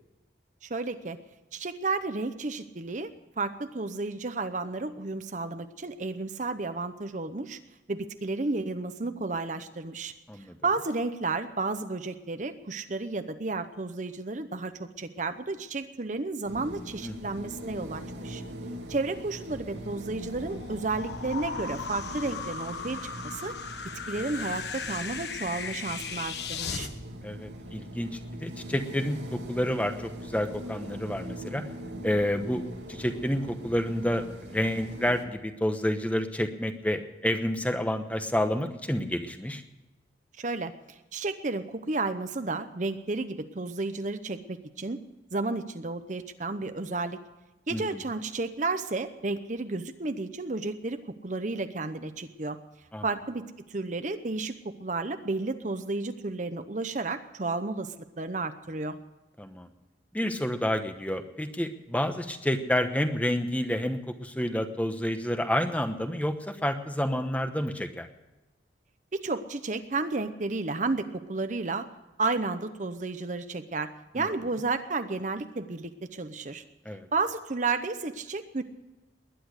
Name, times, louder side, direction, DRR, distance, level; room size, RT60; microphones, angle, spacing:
voice 1, 0.6-1.2 1.5-3.1 3.4-7.6 7.9-10.1 10.6-18.4 18.9-23.5 24.1-26.9 40.4-45.0 45.3-47.2 47.7-52.6 53.0-53.4 53.7-59.0 69.1-71.9 72.2-76.6 77.1-78.6, right 3 dB, 40° right, 10 dB, 0.8 m, -32 dB
sound 1, 16.5-35.2, equal, 75° right, 2.3 m, -42 dB
voice 2, 17.0-17.4 27.2-31.6 32.0-32.6 32.9-39.6 47.7-48.0 52.9-53.0 59.4-59.7 60.1-68.1 74.2-74.3 76.8-77.1, equal, 10° left, 7 dB, 1.0 m, -29 dB
sound 2, 19.5-26.9, left 5 dB, 65° left, 1.4 m, -37 dB
20.5 x 10.5 x 6.4 m, 1.1 s
head